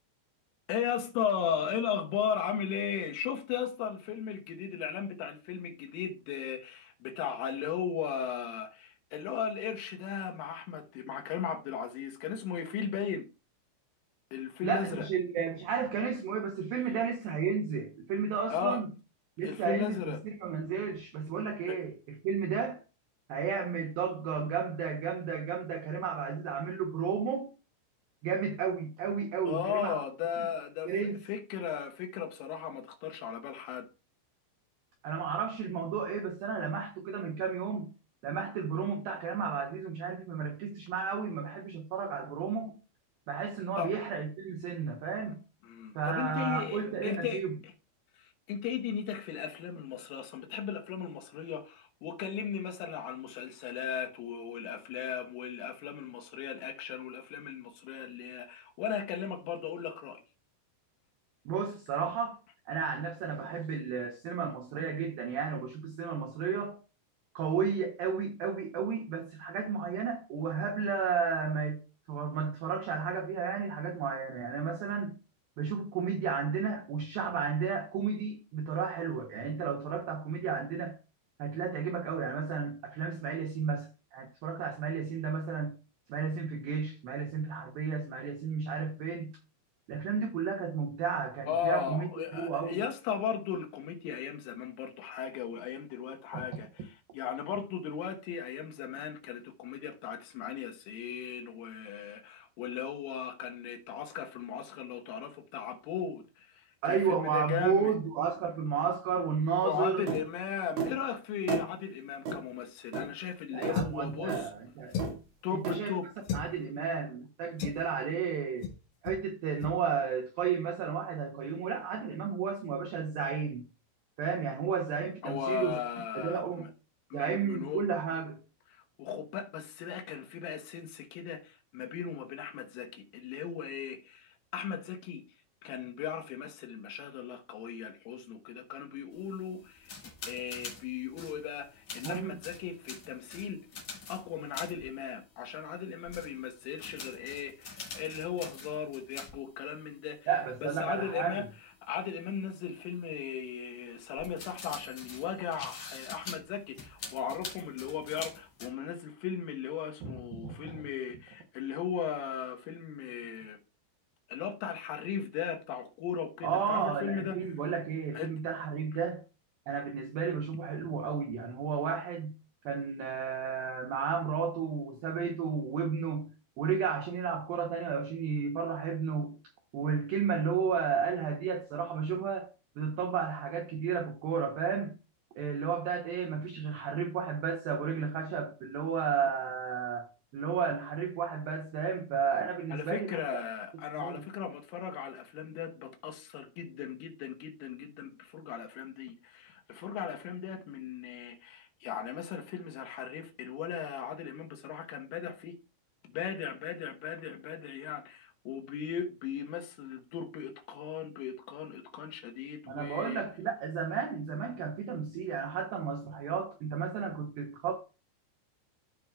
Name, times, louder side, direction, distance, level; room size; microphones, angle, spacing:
voice 1, 0.7-13.3 14.3-15.1 18.5-18.8 19.4-20.2 21.7-21.8 29.5-30.9 31.3-33.9 43.8-43.9 45.7-47.7 48.2-60.2 91.4-108.0 109.6-114.5 115.4-116.1 125.2-126.7 127.1-127.8 128.7-135.2 135.6-139.9 140.3-143.7 144.1-150.3 150.6-151.5 151.8-163.6 164.3-167.5 168.2-168.3 192.7-205.6 206.1-213.2, left 8 dB, 85° left, 3.7 m, -37 dB
voice 2, 14.6-18.9 19.4-22.0 22.2-22.8 23.3-27.5 28.2-30.0 30.9-31.2 35.0-37.9 38.2-42.8 43.3-45.4 46.0-47.6 61.5-62.4 62.7-66.8 67.4-71.8 72.1-75.1 75.6-81.0 81.4-85.7 86.1-89.4 89.9-92.8 96.3-96.4 106.8-110.1 113.5-115.0 115.5-116.0 116.3-118.7 119.0-123.6 124.2-125.8 126.1-126.7 127.1-128.4 142.0-142.4 150.3-151.5 160.0-160.8 166.4-169.2 169.7-172.4 172.7-176.3 176.6-179.4 179.7-182.5 182.8-184.9 185.4-190.1 190.3-193.4 194.0-194.2 212.7-217.7, right 6 dB, 85° right, 2.0 m, -33 dB
sound 1, 110.1-110.3 110.8-111.0 111.5-111.7 112.3-112.4 112.9-113.1 113.6-113.8 114.3-114.5 115.0-115.2 115.6-115.8, right 5 dB, 55° right, 2.6 m, -33 dB
sound 2, 113.7-114.1 114.9-115.3 116.2-116.5 117.6-117.9 118.6-118.8 119.1-119.2 119.6-119.8, left 7 dB, 65° left, 2.7 m, -35 dB
sound 3, 139.1-145.8 146.1-149.3 149.6-149.7 151.5-151.6 154.2-158.7, left 4 dB, 45° left, 3.0 m, -46 dB
14.5 x 5.3 x 2.3 m
omnidirectional pair, 5.6 m